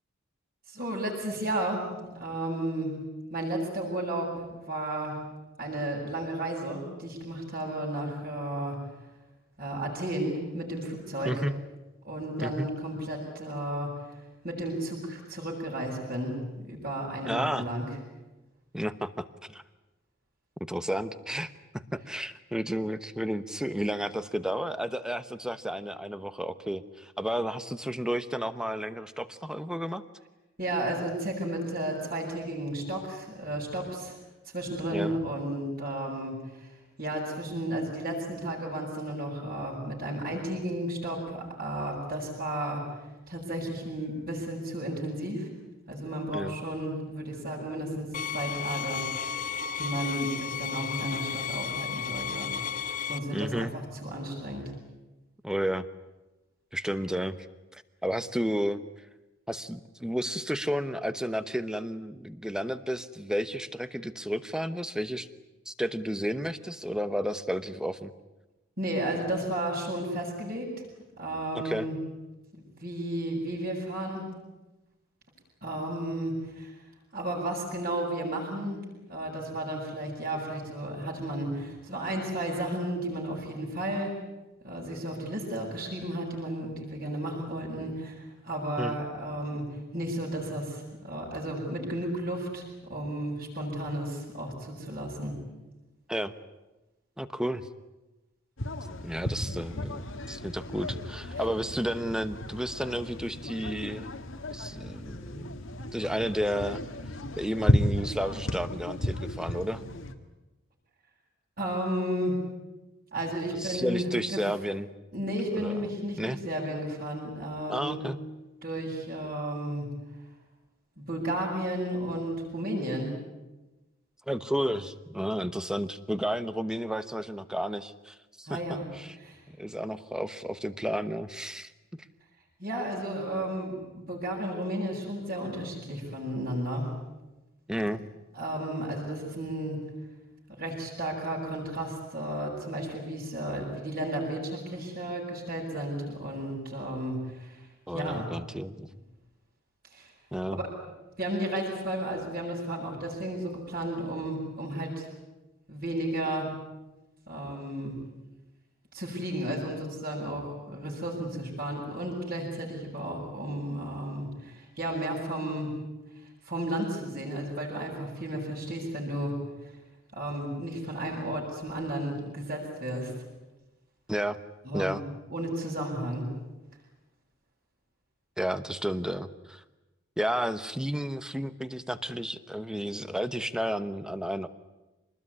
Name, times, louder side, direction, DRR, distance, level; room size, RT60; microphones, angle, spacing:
voice 1, 0.7-3.0 3.3-5.2 5.6-8.8 9.6-11.4 12.0-13.9 14.4-17.9 30.6-34.2 34.5-36.7 37.0-42.9 43.3-45.5 45.9-49.4 49.7-52.5 53.1-54.7 68.8-70.7 71.2-72.0 72.6-74.3 75.6-76.7 77.1-78.8 79.1-84.1 84.6-89.7 89.9-92.6 92.9-95.3 111.6-112.4 113.1-114.4 115.1-118.0 118.6-119.9 121.0-123.1 128.5-128.8 129.2-129.4 132.6-136.9 138.4-139.8 140.6-147.6 147.9-148.3 149.9-150.1 151.2-155.1 155.7-156.5 157.3-158.0 158.9-165.7 166.4-169.3 170.1-173.1 174.6-175.0 175.3-176.3, right 1 dB, 45° right, -8 dB, 7.4 m, -33 dB
voice 2, 12.4-12.7 17.3-17.7 18.7-19.6 20.7-30.0 34.9-35.1 46.3-46.6 53.3-53.7 55.4-55.9 56.7-57.4 57.7-58.8 59.5-65.3 65.7-68.1 71.5-71.9 88.8-89.0 96.1-96.4 97.2-97.7 99.0-100.0 100.3-104.1 104.5-105.6 105.9-106.8 107.4-109.8 113.5-114.9 115.5-115.9 116.2-116.4 117.7-118.2 124.3-128.6 128.9-129.2 129.5-131.7 137.7-138.0 147.9-148.9 150.3-150.6 174.1-174.4 174.7-175.0 178.4-179.6 180.2-184.5, equal, 5° right, 12 dB, 1.0 m, -32 dB
sound 1, 48.1-53.2, left 7 dB, 40° left, 1.2 m, -33 dB
sound 2, 98.6-110.1, left 1 dB, 65° left, 1.9 m, -33 dB
26.5 x 20.5 x 9.8 m, 1.1 s
head